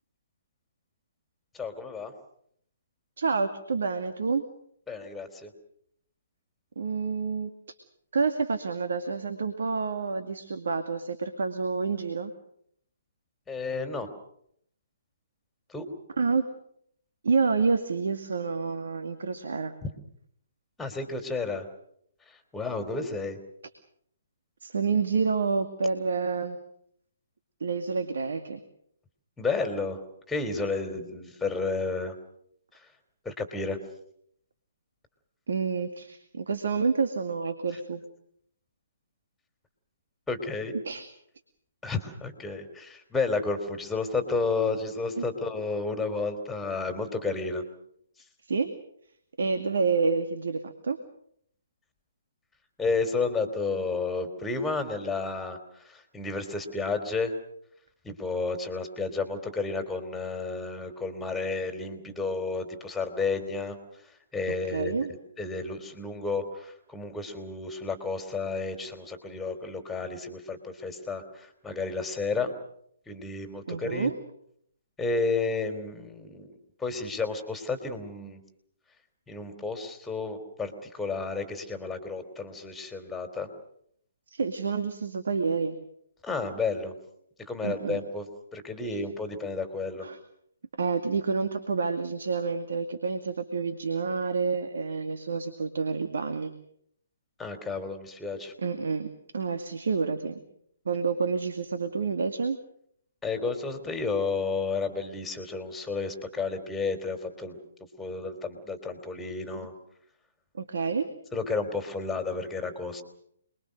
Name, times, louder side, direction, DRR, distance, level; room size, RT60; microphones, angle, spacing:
voice 1, 1.5-2.1 4.9-5.5 13.5-14.1 15.7-15.9 19.8-19.9 20.8-21.7 22.2-23.4 29.4-30.0 30.3-32.2 32.7-32.9 33.2-33.8 37.7-37.8 40.3-40.7 41.8-47.6 48.2-48.3 52.8-57.3 58.0-72.5 73.1-74.1 75.0-78.4 79.3-83.5 86.2-86.9 87.4-90.1 97.4-98.5 103.2-107.6 108.0-109.7 111.3-113.0, left 4 dB, 5° left, 7 dB, 3.3 m, -32 dB
voice 2, 3.2-4.5 6.8-7.8 8.1-12.3 16.2-16.5 17.2-19.7 24.6-26.6 27.6-28.6 35.5-38.0 40.8-41.0 45.2-45.3 48.4-48.8 49.4-51.0 64.7-65.1 73.7-74.1 84.3-85.8 87.6-88.0 90.0-90.2 90.8-96.5 98.6-100.4 100.9-102.6 110.5-111.1, right 4 dB, 65° right, 8 dB, 2.1 m, -28 dB
27.5 x 22.0 x 6.6 m, 0.69 s
figure-of-eight pair, 135°, 0 cm